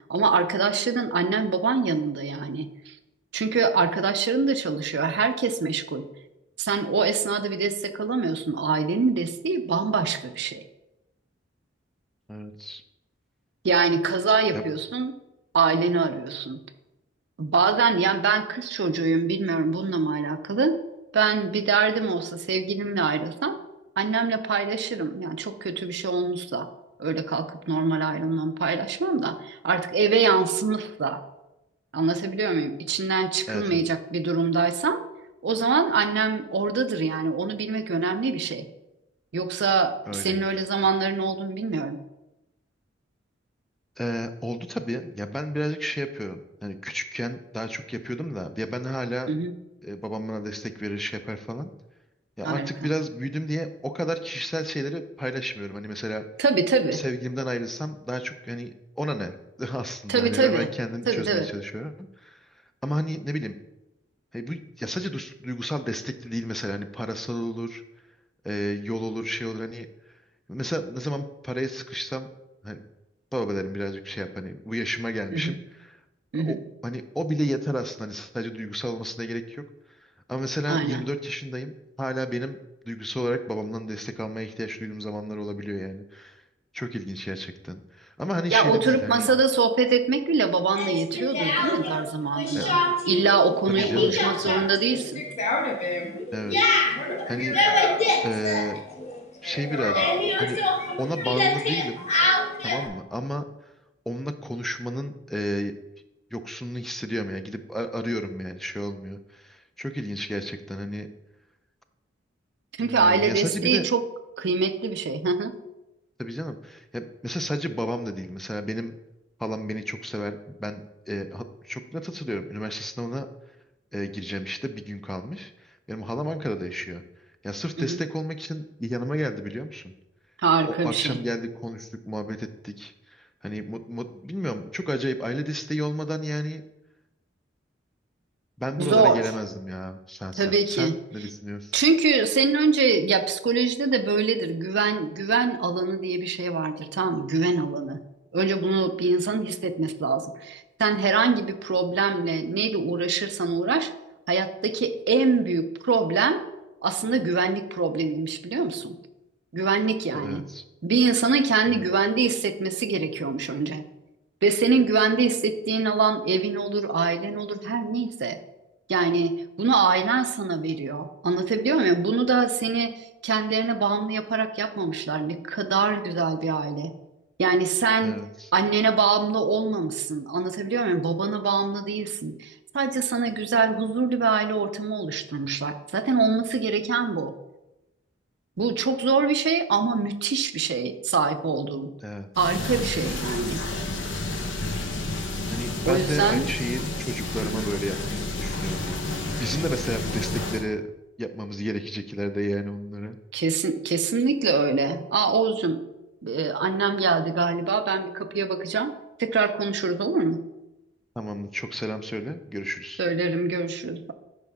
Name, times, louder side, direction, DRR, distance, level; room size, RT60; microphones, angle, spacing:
voice 1, 0.1-2.9 3.3-6.1 6.6-10.6 13.6-15.2 15.5-16.6 17.4-20.8 21.1-23.6 24.0-26.7 27.0-31.2 31.9-35.0 35.4-38.7 39.3-42.0 49.3-49.5 52.4-52.9 56.4-57.0 60.1-60.7 61.1-61.5 75.3-75.5 76.3-76.6 80.7-81.0 88.5-92.8 93.1-95.2 112.8-114.0 114.4-115.5 127.8-128.0 130.4-131.2 138.8-139.2 140.4-140.9 141.7-148.0 148.3-153.9 154.3-156.4 156.8-159.0 159.5-160.4 160.8-163.8 164.4-168.4 168.9-172.9 173.2-176.9 177.4-178.2 178.5-187.3 188.6-191.9 192.4-193.7 195.9-196.5 197.4-197.6 203.3-205.8 206.2-208.9 209.2-210.4 213.0-214.1, right 4 dB, 65° right, 11 dB, 0.5 m, -24 dB
voice 2, 12.3-12.8 14.5-14.6 33.5-33.8 40.1-40.6 44.0-49.3 49.8-51.7 52.4-56.2 56.9-62.4 62.8-63.6 64.3-67.8 68.4-69.9 70.5-72.3 72.6-72.8 73.3-76.0 76.3-76.6 76.8-79.6 80.3-82.6 82.9-86.4 86.7-89.3 92.5-92.7 93.7-94.2 94.5-94.6 96.3-97.6 98.2-98.8 99.4-100.6 101.0-102.1 102.6-103.4 104.1-105.7 106.3-111.1 112.8-113.8 116.2-118.9 119.4-123.3 123.9-127.0 127.4-129.9 130.6-136.7 138.6-141.7 160.1-160.6 161.7-161.8 178.0-178.5 192.0-192.3 192.6-192.8 195.4-200.9 201.2-203.2 211.2-213.0, equal, ahead, 8 dB, 0.4 m, -32 dB
Speech, 90.7-92.1 92.4-93.2 93.5-99.2 99.4-102.9, left 2 dB, 40° left, 1.1 m, -24 dB
Motor and bubbles in a petting tank at an aquarium, 192.4-200.6, left 2 dB, 85° left, 0.9 m, -30 dB
9.7 x 4.8 x 3.5 m, 0.96 s
head